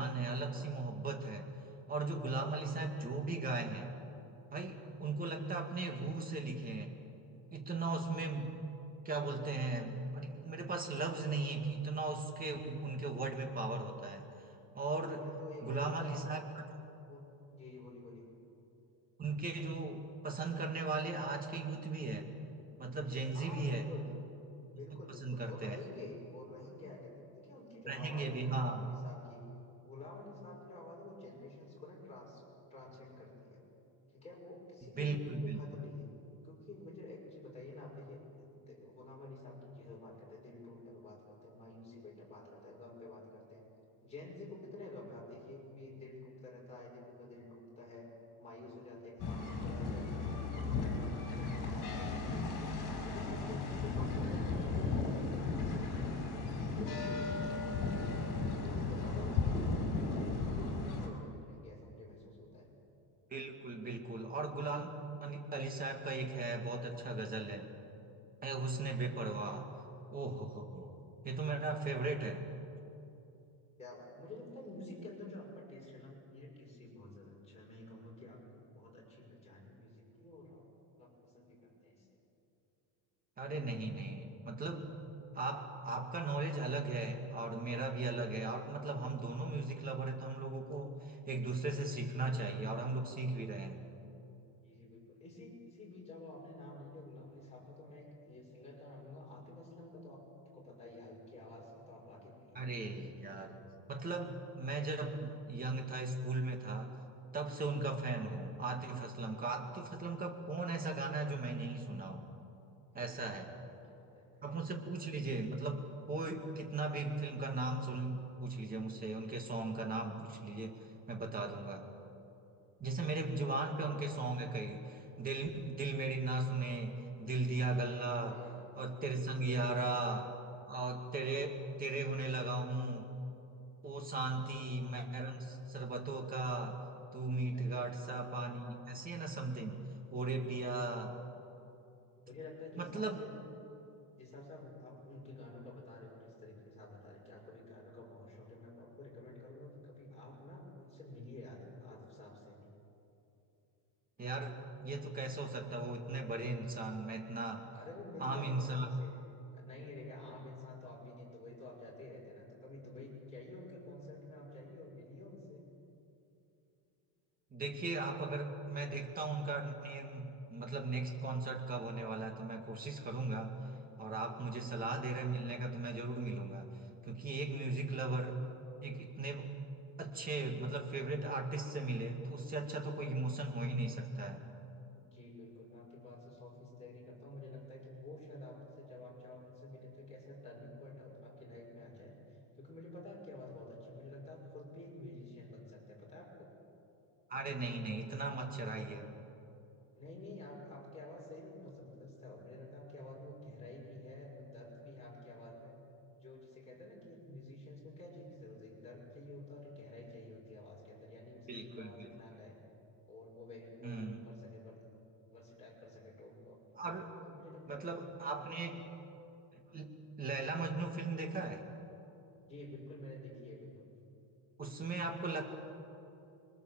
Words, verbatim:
है, अलग सी मोहब्बत है। और जो गुलाम अली साहब जो भी गाए हैं भाई, उनको लगता है अपने रूह से लिखे हैं। इतना उसमें क्या बोलते हैं, अरे मेरे पास लफ्ज नहीं है कि इतना उसके उनके वर्ड में पावर होता है। और तो ये गुलाम अली साहब का जो वो- जी जी, बोलिए बोलिए। उनके जो पसंद करने वाले आज के यूथ भी है, मतलब जेंजी हाँ भी है, बिल्कुल, उसको बिल्कुल पसंद बिल्कुल, वो करते हैं। रहेंगे ही, वो रहेंगे आगे तक। देखिए उनकी जो रहेंगे आवाज है भी, हाँ। गुलाम अली साहब की, गुलाम अली साहब की जो आवाज है वो जनरेशन्स को ना ट्रांस ट्रांसेंड करती है। ठीक है, वो किसी के लिए भी बिल्कुल कोई हद बिल्कुल। नहीं है। क्योंकि मुझे एक चीज बताइए ना आप, देखिए द- गुलाम अली साहब की चीजों बात करते हैं, दिल टूटने पे बात करते हैं, मायूसी पे ट- बात करते हैं, गम पे बात करते हैं। जेंजी को कितने गम है, आप देखिए भी दिल टूटता रहता है, दिन उनका दिल टूटता है, मायूस हो जाते हैं, एग्जाम नहीं दिया जाता, एग्जाम नहीं दिया जाता, एग्जाम नहीं दिया जाता, एग्जाम नहीं दिया जाता। लेकिन उनके उनके पास वो एनर्जी है कि वो एग्जाम दे सकते हैं। वो उनके पास वो क्षमता है। तो गुलाम अली साहब जो है वो जेंजी के लिए हमेशा रेलेवेंट रहेंगे, ऐसा मुझे महसूस होता है। बिल्कुल बिल्कुल। और गुलाम अली अली साहब का एक है बहुत अच्छा गजल है, है हुस्न बेपरवाह। ओ हो हो हो ये तो मेरा फेवरेट है। क्या बात, मुझे लगता है म्यूजिक के अंदर जो आपका टेस्ट है ना, मेरे टेस्ट से बहुत ज्यादा अच्छा है। मैं ये कहूंगा कि आपको बहुत अच्छी पहचान है म्यूजिक की, और आप काफी पसंद भी करते हैं इसे। अरे नहीं नहीं, मतलब आप आपका नॉलेज अलग है और मेरा भी अलग है, और मतलब हम दोनों म्यूजिक लवर है, तो हम लोगों को एक दूसरे से सीखना चाहिए, और हम लोग सीख भी रहे हैं। जी जी बिल्कुल। इसी इसी बीच जब आपने नाम ले लिया गुलाम अली साहब का, तो मैं एक ये सिंगर का नाम लूंगा, आतिफ असलम का। तो आपको पता ही है, उनकी आवाज से तो आप वाकिफ ही हैं। अरे यार, मतलब मैं जब यंग था, स्कूल में था, तब से उनका फैन हूँ आतिफ असलम का। आतिफ असलम का कौन ऐसा गाना है जो मैं नहीं सुना हूँ, ऐसा है। क्या बात है। आप मुझसे पूछ लीजिए, मतलब कोई कितना भी फिल्म का नाम सुन पूछ लीजिए मुझसे, उनके सॉन्ग का नाम पूछ लीजिए, मैं बता दूंगा। जैसे मेरे जुबान पे उनके सॉन्ग है कई, दिल दिल मेरी ना सुने, दिल दिया गल्ला, और तेरे संग यारा, और तेरे तेरे होने लगा हूँ, ओ शांति, मैं रंग शरबतों का, तू मीठ गाठ सा पानी, ऐसी है ना समथिंग, ओरे पिया। मुझे लगता है जिस हिसाब मतलब से जिस हिसाब से आप, आप उनके गानों का बता रहे हो, जिस तरीके से आप बता रहे हैं कि आपको भी गानों का बहुत शौक है, मैं तो आपको रिकमेंड करूंगा कि कभी आप ना उनसे मिलिए, आतिफ आतिफ साहब से। यार, ये तो कैसे हो सकता है, वो इतने बड़े इंसान, मैं इतना अरे वो मिल आम जाएंगे इंसान। आपसे। नहीं नहीं, देखिए आम इंसान तो आप भी नहीं, दुबई तो आप जाते ही रहते हैं ना, तो कभी दुबई जाइए, उनके कॉन्सर्ट में आप जाइए और मिलिए उनसे। देखिए आप, अगर मैं देखता हूँ उनका ने, मतलब नेक्स्ट कॉन्सर्ट कब होने वाला है, तो मैं कोशिश करूंगा। और आप मुझे सलाह दे रहे हैं मिलने का, तो मैं जरूर मिलूंगा। क्योंकि एक म्यूजिक लवर, एक इतने अच्छे मतलब फेवरेट आर्टिस्ट से मिले, तो उससे अच्छा तो कोई इमोशन हो ही नहीं सकता है। जी बिल्कुल, मैं आपकी बात से सौ फीसद एग्री करता हूँ। मुझे लगता है कि वो शायद आपसे, जब आप चाहो उनसे मिले, तो एक ऐसा टर्निंग पॉइंट आपकी लाइफ में आ जाए। क्योंकि मुझे पता है आपकी आवाज़ बहुत अच्छी है, मुझे लगता है आप खुद भी एक म्यूजिशियन बन सकते हैं, पता है आपको। अरे नहीं नहीं, इतना मत चढ़ाइए। नहीं नहीं, आप आपकी आवाज़ सही में बहुत ज़बरदस्त है, और मुझे लगता है आपकी आवाज़ में वो गहराई भी है, वो दर्द भी है आपकी आवाज़ में। जो जिसे कहते हैं ना कि एक म्यूजिशियंस को क्या चीज़ की जरूरत है, एक दर्द चाहिए होता है और एक गहराई चाहिए होती है आवाज़ के अंदर, यानी सिर्फ बिल्कुल ना सिर्फ ना बिल्कुल। गाए, और वो वे वो हम्म। कर सके, वर्सिटाइल कर सके टोन को अपना। और तो मुझे लगता है कि मतलब आपने लैला मजनू फिल्म देखा है? जी बिल्कुल, मैंने देखी है बिल्कुल। उसमें आपको लग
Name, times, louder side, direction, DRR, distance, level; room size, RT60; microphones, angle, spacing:
voice 1, 0.0-1.5 1.9-3.9 4.5-6.9 7.5-8.5 9.0-14.3 14.7-15.2 15.6-16.6 19.2-22.3 22.8-23.9 24.7-25.8 27.9-28.9 35.0-35.6 63.3-67.7 68.4-69.7 70.1-70.9 71.2-72.4 83.4-85.0 85.3-93.9 102.5-103.6 103.9-106.9 107.3-112.2 112.9-113.5 114.4-120.8 121.1-121.9 122.8-128.4 128.8-130.3 130.7-133.1 133.8-136.8 137.1-139.8 140.1-141.2 142.8-143.3 154.2-157.6 158.2-158.9 167.5-173.6 174.0-176.7 177.0-178.4 178.8-179.5 180.0-184.4 197.3-199.1 211.5-212.2 213.8-214.2 216.8-217.1 217.7-218.8 219.7-219.9 220.2-221.6 224.6-225.5, right 3 dB, 20° right, 4 dB, 2.3 m, -38 dB
voice 2, 15.2-16.2 17.0-18.3 23.3-24.1 24.7-29.4 29.8-32.4 32.7-33.6 34.1-36.1 36.4-43.7 44.0-48.1 48.4-52.7 53.0-58.2 58.6-62.7 71.7-71.8 73.8-80.6 81.0-82.2 94.6-100.2 100.5-102.6 112.9-114.2 128.1-128.5 129.3-129.8 134.1-134.7 137.5-138.1 142.3-143.3 144.1-152.6 157.7-159.1 159.5-165.7 174.3-174.4 177.7-177.9 184.9-192.2 192.5-196.5 199.9-205.8 206.2-212.5 213.1-215.0 215.3-216.6 217.2-217.9 218.7-218.9 222.4-223.9, left 2 dB, 15° left, -3 dB, 6.3 m, -50 dB
sound 1, 49.2-61.1, left 3 dB, 40° left, 5.1 m, -35 dB
26.0 x 24.0 x 7.5 m, 2.8 s
cardioid pair, 170°, 48 cm